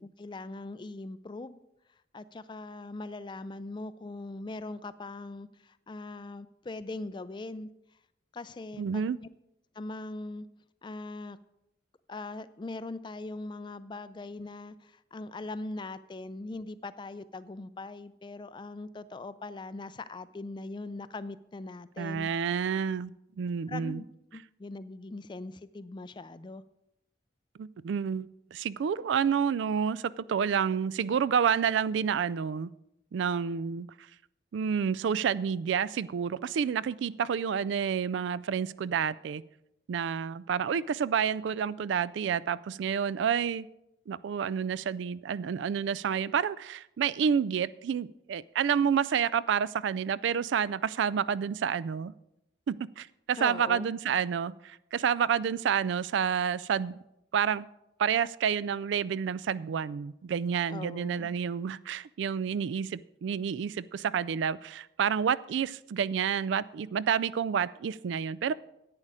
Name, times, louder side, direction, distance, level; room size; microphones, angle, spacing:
voice 1, 0.0-1.6 2.1-7.7 8.3-9.3 9.7-10.5 10.8-11.4 12.1-22.3 23.7-24.1 24.3-26.6 53.4-53.8 60.7-61.3, left 2 dB, 25° left, 0.3 m, -41 dB
voice 2, 8.8-9.2 22.0-24.0 27.6-32.7 33.1-33.9 34.5-39.4 39.9-43.7 44.1-52.1 52.7-57.0 57.3-57.7 58.0-68.5, right 7 dB, 70° right, 0.3 m, -29 dB
10.5 x 8.8 x 4.8 m
head